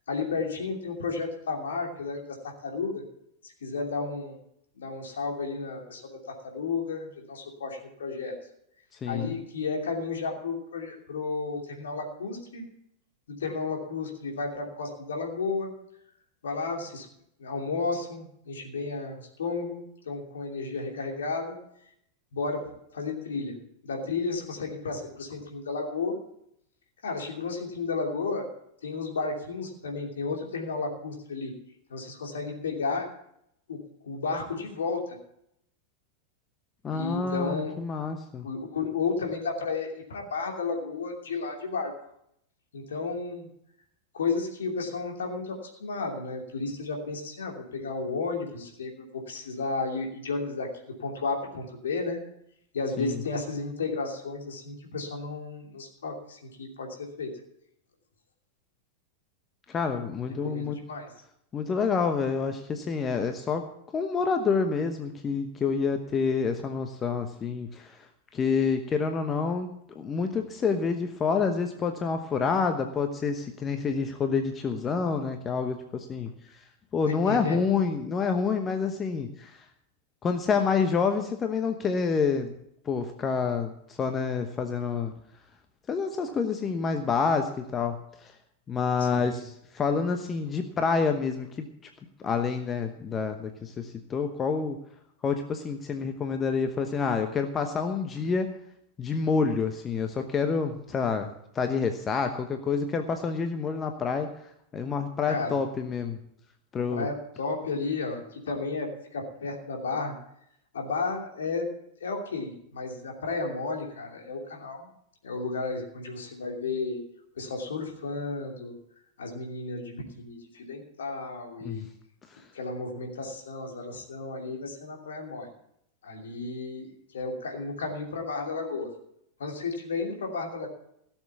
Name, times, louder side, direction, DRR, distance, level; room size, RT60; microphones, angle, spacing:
voice 1, 0.1-3.0 3.4-4.4 4.8-8.4 9.1-12.6 13.3-15.7 16.4-17.1 17.4-21.6 22.3-23.6 23.8-26.2 27.0-28.5 28.8-31.5 31.9-33.1 33.7-35.2 36.9-37.8 38.4-42.0 42.7-43.5 44.1-50.7 51.0-52.2 52.7-57.3 60.4-61.1 77.1-77.6 89.0-89.4 105.3-105.5 106.9-110.1 110.7-111.7 112.0-114.9 115.2-117.0 117.3-118.8 119.2-121.9 122.5-125.5 126.0-128.9 129.4-130.7, left 4 dB, 65° left, 2 dB, 2.8 m, -33 dB
voice 2, 8.9-9.3 36.8-38.4 53.0-53.2 59.7-60.8 61.5-63.7 63.9-68.1 68.3-76.3 76.9-79.6 80.2-82.5 82.8-85.1 85.9-88.3 88.7-91.7 92.2-94.8 95.2-98.5 99.0-101.3 101.5-104.3 104.7-106.2 106.7-107.1 121.6-121.9 122.3-122.4, left 5 dB, 20° left, 7 dB, 1.0 m, -28 dB
16.5 x 7.2 x 6.9 m, 0.74 s
figure-of-eight pair, 90°, 0 cm